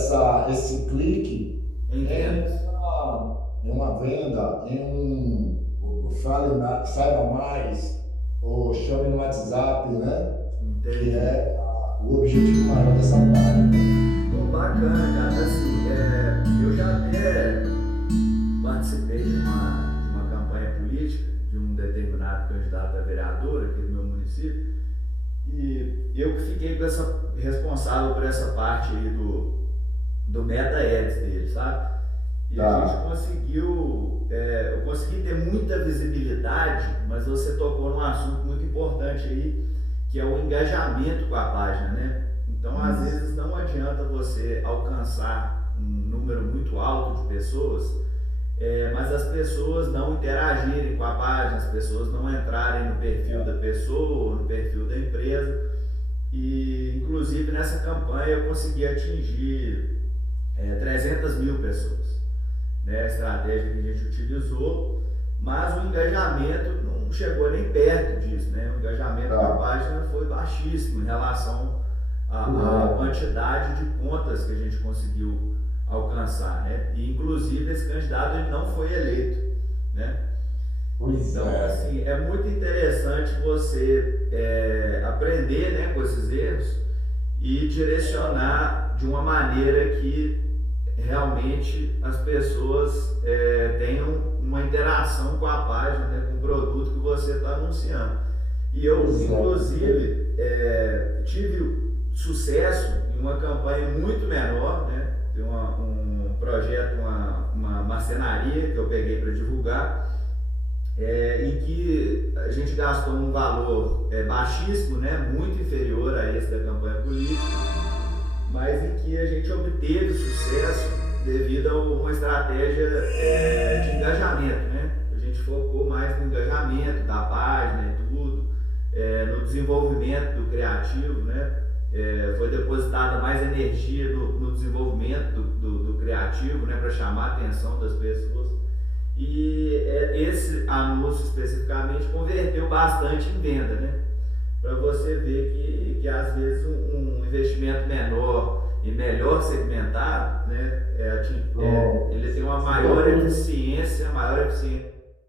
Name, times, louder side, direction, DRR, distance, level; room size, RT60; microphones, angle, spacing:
voice 1, 0.0-1.5 2.0-3.2 3.6-7.9 8.4-10.3 10.9-13.9 32.6-32.9 42.7-43.0 53.2-53.4 69.3-69.6 72.5-73.1 81.0-81.8 88.2-88.3 99.0-99.9 151.5-152.0 152.7-153.2, left 1 dB, 85° right, -5 dB, 0.8 m, -25 dB
voice 2, 1.9-2.6 10.6-11.4 14.3-17.7 18.6-24.6 25.4-29.5 30.3-31.9 32.5-39.6 40.1-42.2 42.5-47.9 48.6-55.6 56.3-59.8 60.5-62.0 62.8-64.9 65.4-71.7 72.3-75.4 75.9-79.4 79.9-80.1 81.1-86.7 87.4-90.4 91.0-98.2 98.7-100.1 100.4-101.8 102.1-110.2 111.0-117.5 118.5-128.4 128.9-131.5 131.9-138.5 139.2-143.9 144.6-154.8, equal, 35° right, -8 dB, 0.7 m, -23 dB
sound 1, 12.3-20.8, right 1 dB, ahead, 0.3 m, -22 dB
sound 2, 117.1-118.8 120.1-121.7 123.0-124.8, left 3 dB, 75° left, 0.3 m, -33 dB
2.2 x 2.1 x 2.7 m, 1.0 s
head